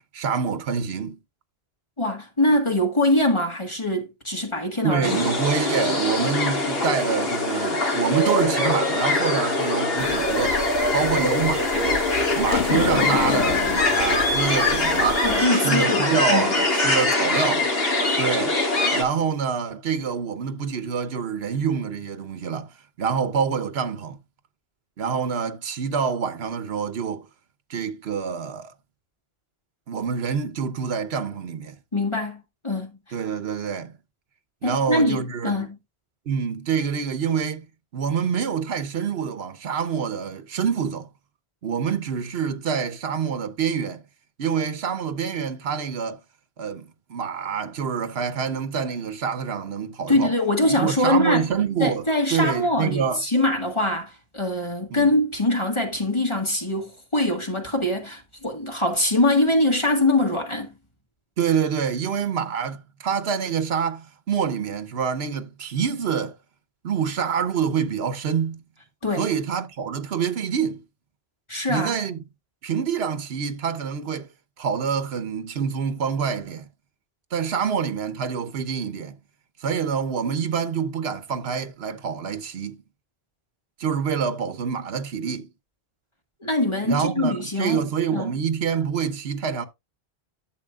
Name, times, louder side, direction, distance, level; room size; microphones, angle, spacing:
voice 1, 0.1-1.2 4.8-10.6 10.9-12.0 12.4-15.2 15.5-17.7 18.2-18.6 18.9-22.7 23.0-24.2 25.0-27.3 27.7-28.7 29.9-31.7 33.1-34.0 34.6-35.6 36.3-37.7 37.9-41.1 41.6-44.0 44.4-46.2 46.6-50.3 50.7-52.0 52.3-53.2 54.9-55.1 61.4-66.3 66.8-68.6 69.2-70.8 71.7-72.2 72.6-74.3 74.6-76.7 77.3-79.2 79.6-82.8 83.8-85.5 86.8-89.7, right 6 dB, 75° right, 1.2 m, -26 dB
voice 2, 2.0-5.3 15.2-16.6 31.9-33.0 34.6-35.8 50.1-51.5 51.8-60.7 69.0-69.3 71.5-71.9 86.4-87.8 88.1-88.3, left 1 dB, 30° left, 1.6 m, -23 dB
sound 1, 5.0-19.0, left 2 dB, 65° left, 2.2 m, -23 dB
sound 2, 10.0-15.5, left 9 dB, 85° left, 0.9 m, -29 dB
11.5 x 7.3 x 2.4 m
omnidirectional pair, 1.1 m